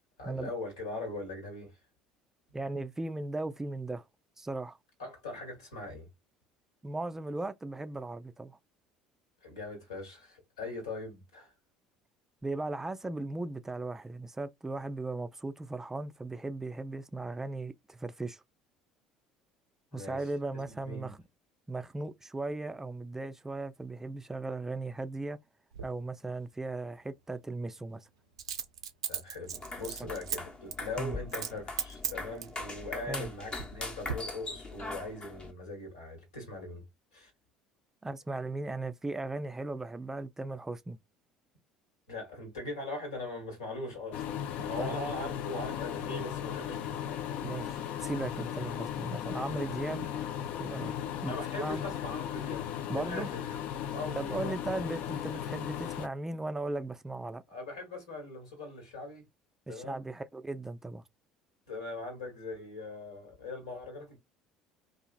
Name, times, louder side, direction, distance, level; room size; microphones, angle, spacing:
voice 1, 0.2-1.8 5.0-6.1 9.4-11.5 19.9-21.1 29.1-36.8 37.1-37.3 42.1-47.1 51.2-53.6 53.9-54.5 57.5-59.2 59.7-60.1 61.7-64.2, left 2 dB, 80° left, 1.4 m, -41 dB
voice 2, 2.5-4.0 4.4-4.8 6.8-8.6 12.4-18.4 19.9-21.2 21.7-25.4 25.8-28.1 30.0-30.1 31.0-31.2 33.1-33.3 38.0-41.0 44.8-45.0 47.4-50.1 50.6-50.9 51.2-51.8 52.9-53.3 54.2-57.4 59.7-61.0, right 2 dB, 15° right, 0.3 m, -37 dB
Coin (dropping), 25.7-25.9 28.4-30.4 30.7-30.9 31.3-31.5 31.8-32.6 33.2-33.8 34.1-34.2, right 8 dB, 85° right, 0.4 m, -36 dB
sound 1, 29.5-35.5, left 2 dB, 30° left, 0.9 m, -41 dB
sound 2, 44.1-56.1, left 9 dB, 60° left, 0.4 m, -36 dB
2.7 x 2.4 x 2.4 m
figure-of-eight pair, 60°, 3 cm